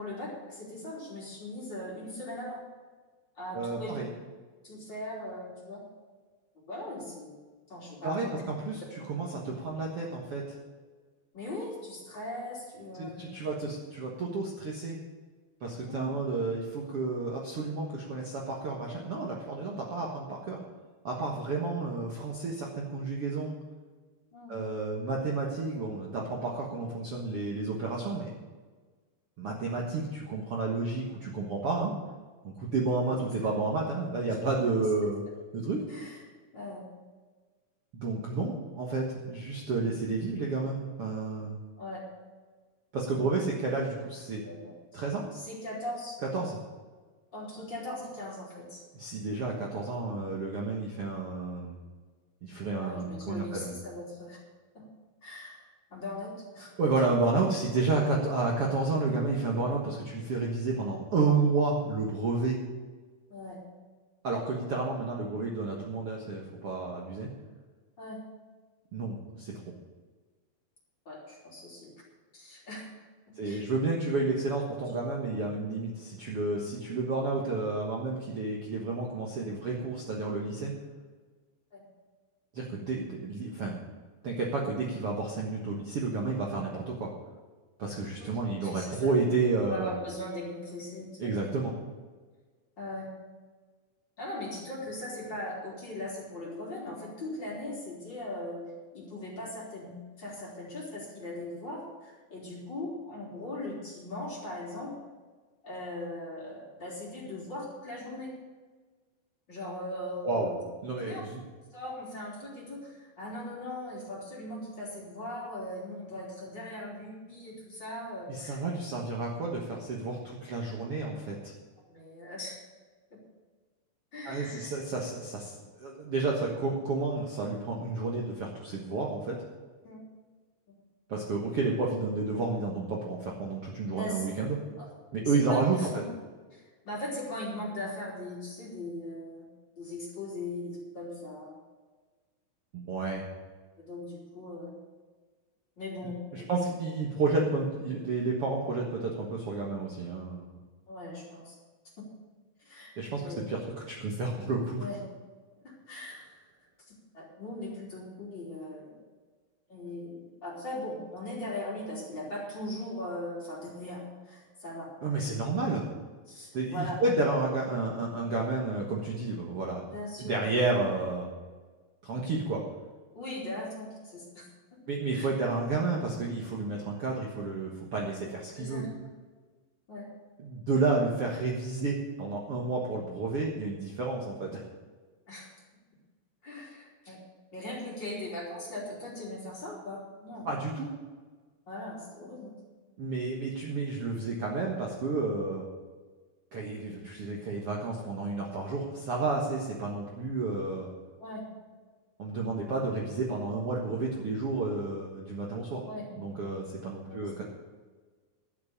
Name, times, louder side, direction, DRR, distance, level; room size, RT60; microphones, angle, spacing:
voice 1, 0.0-2.6 3.4-4.0 4.6-5.8 6.6-7.4 7.7-8.4 11.3-13.2 15.8-16.1 24.3-24.6 33.0-33.1 33.4-33.5 35.9-36.2 36.5-36.8 41.8-42.0 43.1-43.4 44.3-45.0 45.3-46.2 47.3-48.9 52.8-54.4 54.7-54.9 55.2-55.6 55.9-56.7 63.3-63.6 68.0-68.2 71.1-71.9 72.3-72.9 73.3-73.6 81.7-81.8 88.2-89.1 89.6-91.5 92.8-93.1 94.2-98.6 98.9-105.0 105.6-108.3 109.5-110.6 111.0-111.2 111.7-118.6 121.9-122.6 124.1-124.7 129.8-130.0 130.7-130.8 134.0-134.3 134.8-134.9 135.3-136.1 136.5-139.5 139.8-141.5 143.8-144.8 145.8-146.5 150.9-151.5 152.6-152.9 153.2-153.4 154.8-155.0 155.6-156.4 156.9-159.0 159.7-164.9 166.3-167.0 169.9-170.4 173.1-174.4 175.1-175.3 178.6-178.9 179.9-180.1 185.3-185.5 186.4-187.2 187.5-190.5 191.7-192.6 201.2-201.5 205.9-206.1 207.1-207.3, left 1 dB, 30° left, -5 dB, 3.7 m, -39 dB
voice 2, 3.5-4.1 8.0-10.4 13.0-15.0 15.6-20.6 21.0-23.5 24.5-28.3 29.4-31.9 32.4-35.2 35.5-35.8 37.9-41.6 42.9-44.4 44.9-45.3 46.3-46.6 48.9-51.8 52.4-53.7 56.8-62.6 64.2-67.3 68.9-69.5 73.4-80.7 82.5-83.8 84.2-87.1 87.8-89.9 91.2-91.7 110.2-110.5 110.8-111.4 118.3-121.5 124.2-125.5 125.8-129.4 131.1-134.6 135.1-136.0 142.7-143.2 146.3-150.4 153.0-154.8 165.0-165.8 166.5-169.8 170.2-171.3 172.0-172.6 174.9-178.8 180.4-184.6 190.4-190.9 193.0-195.6 196.5-200.9 202.2-205.8 206.2-207.4, right 3 dB, 60° right, -2 dB, 1.4 m, -31 dB
12.0 x 7.7 x 8.4 m, 1.4 s
omnidirectional pair, 4.8 m